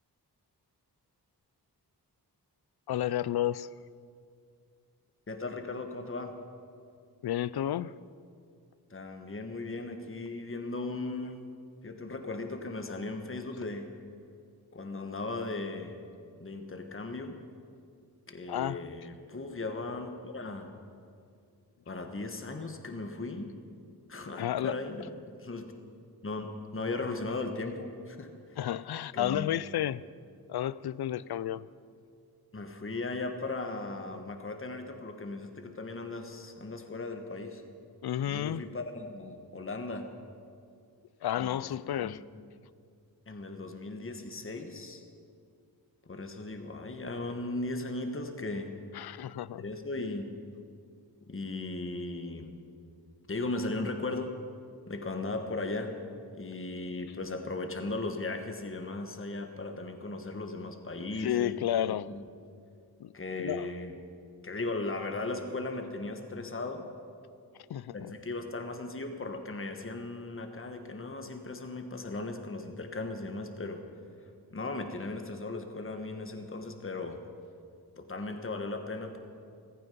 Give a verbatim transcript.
Hola Carlos, ¿Qué tal, Ricardo? ¿Cómo te va? ¿bien y tú? También muy bien, aquí viendo un, fíjate, un recuerdito que me salió en Facebook de cuando andaba de, de intercambio, Ah, que, puf, ya van para, para diez años que me fui. Ah, ah, la- caray, no, no había relacionado el tiempo. ¿A dónde Que fuiste? ¿A dónde estuviste en intercambio? me fui allá para, me acordé también ahorita por lo que me dijiste que también andas, andas fuera del país. Yo me fui Ujú. para Holanda. Ah, no, súper. Fui en el dos mil dieciséis. Por eso digo, ay, ya van diez añitos que de eso y, y te digo, me salió un recuerdo de cuando andaba por allá y pues aprovechando los viajes y demás allá para también conocer los demás países Sí, y todo eso, claro. No. que, que digo, la verdad la escuela me tenía estresado. Pensé que iba a estar más sencillo por lo que me decían acá de que no, siempre son muy pasalones con los intercambios y demás, pero no, me tenía bien estresado la escuela a mí en ese entonces, pero totalmente valió la pena.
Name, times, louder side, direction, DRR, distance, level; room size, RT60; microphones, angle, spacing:
voice 1, 2.9-3.7 7.2-7.9 18.5-18.8 24.4-24.7 28.6-30.0 30.5-31.7 38.0-38.6 41.2-42.2 48.9-49.6 61.2-62.1 63.0-63.1 63.4-63.7 67.7-68.1, left 11 dB, 70° left, 19 dB, 0.5 m, -31 dB
voice 2, 5.3-6.3 8.9-11.4 11.8-13.9 14.7-16.0 16.4-17.4 18.3-20.7 21.9-23.6 24.1-25.7 26.2-28.6 29.1-29.5 32.5-37.6 38.3-40.1 41.4-41.7 42.0-42.4 43.3-45.0 46.1-48.7 49.6-50.3 51.3-52.5 53.3-54.3 54.9-56.0 56.3-61.5 61.9-62.2 63.1-64.0 64.4-66.9 67.9-73.8 74.5-77.2 78.0-79.2, left 2 dB, 30° left, 5 dB, 1.3 m, -37 dB
15.5 x 14.5 x 5.4 m, 2.3 s
wide cardioid pair, 80°, 40 cm